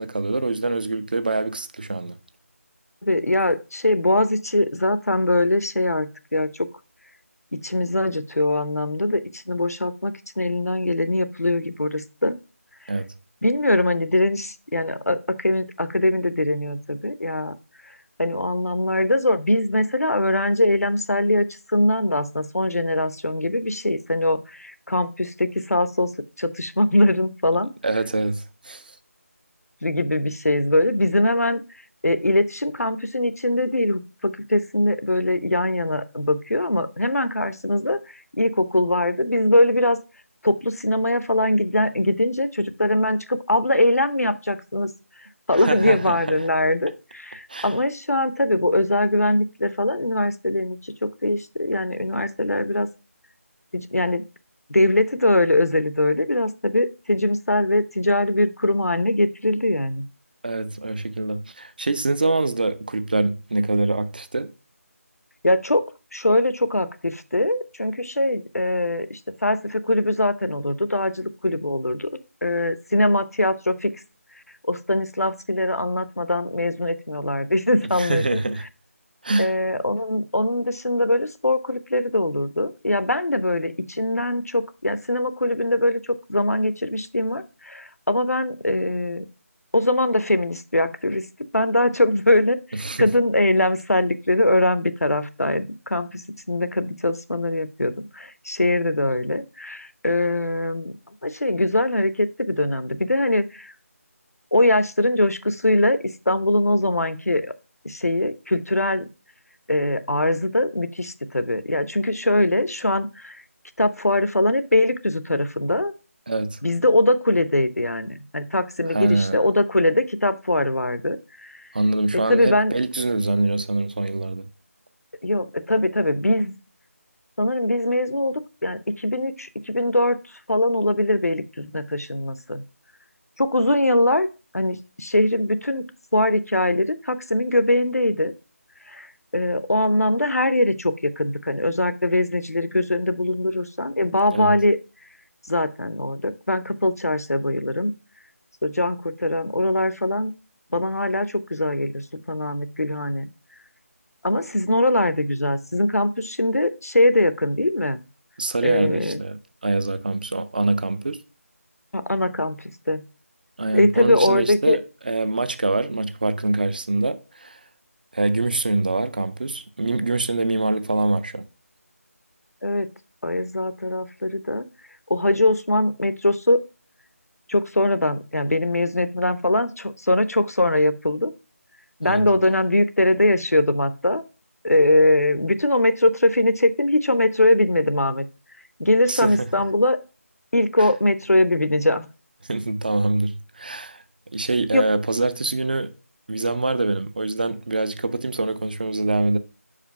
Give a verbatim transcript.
kalıyorlar. O yüzden özgürlükleri bayağı bir kısıtlı şu anda. Tabii, ya, şey, Boğaziçi zaten böyle şey artık ya, çok içimizi acıtıyor o anlamda da içini boşaltmak için elinden geleni yapılıyor gibi orası da. Evet. Bilmiyorum, hani, direniş yani a akemi akademi de direniyor tabii. Ya, hani, o anlamlarda zor. Biz mesela öğrenci eylemselliği açısından da aslında son jenerasyon gibi bir şeyiz. Hani, o kampüsteki sağ sol çatışmaların falan Evet, evet. gibi bir şeyiz böyle. Bizim hemen, eee, iletişim kampüsün içinde değil, hukuk fakültesinde böyle yan yana bakıyor ama hemen karşımızda ilkokul vardı. Biz böyle biraz toplu sinemaya falan gider gidince çocuklar hemen çıkıp "Abla eylem mi yapacaksınız?" falan diye bağırırlardı. Ama şu an tabii bu özel güvenlikle falan üniversitelerin içi çok değişti. Yani üniversiteler biraz hiç yani devleti de öyle, özeli de öyle. Biraz tabii tecimsel ve ticari bir kurum hâline getirildi yani. Evet, o şekilde. Şey, sizin zamanınızda kulüpler ne kadar aktifti? Ya, çok, şöyle çok aktifti. Çünkü şey, eee, işte, felsefe kulübü zaten olurdu, dağcılık kulübü olurdu. Eee, sinema, tiyatro fix. O Stanislavski'leri anlatmadan mezun etmiyorlardı insanları. Eee, onun onun dışında böyle spor kulüpleri de olurdu. Ya, ben de böyle içinden çok ya, sinema kulübünde böyle çok zaman geçirmişliğim var ama ben, eee, o zaman da feminist bir aktivistim. Ben daha çok böyle kadın eylemsellikleri öğren bir taraftaydım. Kampüs içinde kadın çalışmaları yapıyordum. Şehirde de öyle. Emm, ama şey, güzel, hareketli bir dönemdi. Bir de, hani, o yaşların coşkusuyla İstanbul'un o zamanki şeyi, kültürel, eee, arzı da müthişti tabii. Ya, çünkü şöyle, şu an kitap fuarı falan hep Beylikdüzü tarafında. Evet. Bizde Odakule'deydi yani. Hani, Taksim'e girişte He. Odakule'de kitap fuarı vardı. Anladım. Şu E, an tabii hep ben Beylikdüzü'nde düzenleniyor sanırım son yıllarda. Yok, e, tabii, tabii. Biz sanırım biz mezun olduk, yani iki bin üç iki bin dört falan olabilir Beylikdüzü'ne taşınması. Çok uzun yıllar, hani, şehrin bütün fuar hikâyeleri Taksim'in göbeğindeydi. Eee, o anlamda her yere çok yakındık. Hani, özellikle veznecileri göz önünde bulundurursan. E, Evet. Babali zaten orada. Ben Kapalı Çarşı'ya bayılırım. İşte, Cankurtaran, oralar falan bana hâlâ çok güzel gelir. Sultanahmet, Gülhane. Ama sizin oralar da güzel. Sizin kampüs şimdi şeye de yakın değil mi? Sarıyer'de Eee işte Ayaz Ağa kampüsü, a ana kampüs. Ha, ana kampüste. Aynen. E, Onun tabii dışında işte oradaki e, Maçka var. Maçka Parkı'nın karşısında. E, Gümüşsuyu'nda var kampüs. Mim Gümüşsuyu'nda mimarlık falan var şu an. Evet, Ayaz Ağa tarafları da. O Hacı Osman metrosu çok sonradan, yani benim mezun etmeden falan çok sonra çok sonra yapıldı. Ben de Evet. o dönem Büyükdere'de yaşıyordum hatta. Eee, bütün o metro trafiğini çektim. Hiç o metroya binmedim Ahmet. Gelirsem İstanbul'a ilk o metroya bir bineceğim. Tamamdır. Şey, Yok. e, pazartesi günü vizem var da benim. O yüzden birazcık kapatayım sonra konuşmamıza devam edelim.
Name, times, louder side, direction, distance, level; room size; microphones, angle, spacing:
voice 1, 0.0-2.2 12.9-13.1 27.8-28.9 45.5-46.2 47.5-47.7 60.4-64.5 78.0-78.6 79.2-79.5 92.8-93.1 116.3-116.6 118.9-119.5 121.7-124.5 144.3-144.6 158.4-161.2 163.6-164.8 165.1-167.6 168.1-171.4 182.0-182.2 189.1-189.6 190.8-190.9 192.5-194.0 194.3-195.9 196.3-199.4, right 2 dB, 35° right, 0.5 m, -24 dB
voice 2, 3.0-6.7 7.5-12.3 13.4-17.6 18.2-21.5 21.7-26.1 26.4-27.7 29.8-31.6 32.0-38.0 38.4-40.0 40.4-44.9 45.5-52.9 53.7-54.2 54.7-60.0 65.4-65.8 66.1-72.1 72.4-73.9 74.7-78.4 79.4-86.0 86.3-89.2 89.7-91.2 91.5-96.2 96.5-100.9 101.2-103.7 104.5-106.0 106.3-107.5 107.8-109.0 109.7-113.4 113.8-115.9 116.6-121.6 122.1-122.7 125.2-126.5 127.4-128.3 128.6-130.2 130.5-132.6 133.4-134.3 134.5-135.8 136.1-138.3 138.9-139.1 139.3-144.8 145.5-147.9 148.6-150.3 150.7-152.0 152.3-153.3 154.2-158.0 158.6-159.2 161.9-162.6 162.9-163.0 163.7-164.8 172.6-172.9 173.2-174.7 175.1-176.6 177.5-181.3 182.0-184.2 184.6-188.2 188.8-190.0 190.5-192.1 194.7-194.8, left 1 dB, 80° left, 0.7 m, -21 dB
5.1 x 5.0 x 5.6 m
figure-of-eight pair, 160°, 8 cm